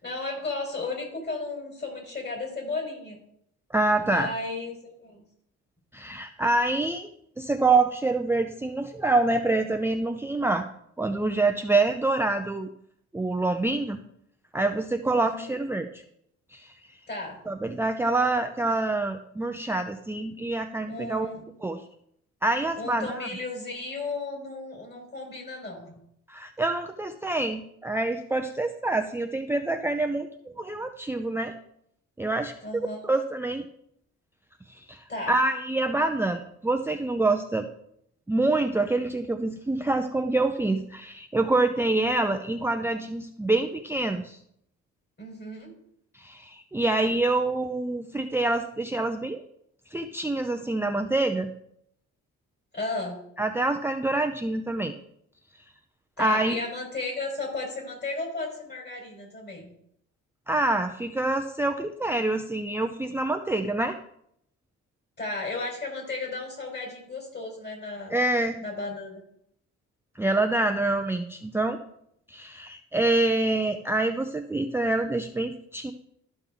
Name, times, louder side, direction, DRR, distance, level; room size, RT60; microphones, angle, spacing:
voice 1, 0.0-3.2 4.0-5.2 15.1-15.5 17.1-17.4 20.9-21.4 22.8-25.9 32.6-33.0 35.1-35.3 45.2-45.7 52.7-53.2 56.2-59.7 65.2-68.1 68.6-69.2, left 3 dB, 35° left, 1 dB, 3.9 m, -34 dB
voice 2, 3.7-4.3 5.9-7.1 7.4-10.7 11.0-12.7 13.1-14.0 14.5-16.0 16.5-17.0 17.5-21.3 21.6-21.8 22.4-23.3 26.3-31.5 32.2-32.5 33.0-33.7 34.7-37.7 38.3-44.4 46.1-49.4 49.9-51.5 53.4-54.9 56.2-56.6 60.5-64.0 68.1-68.6 70.2-71.8 72.3-75.9, right 2 dB, 10° right, 5 dB, 0.5 m, -26 dB
13.0 x 5.5 x 3.5 m, 0.72 s
cardioid pair, 90°, 30 cm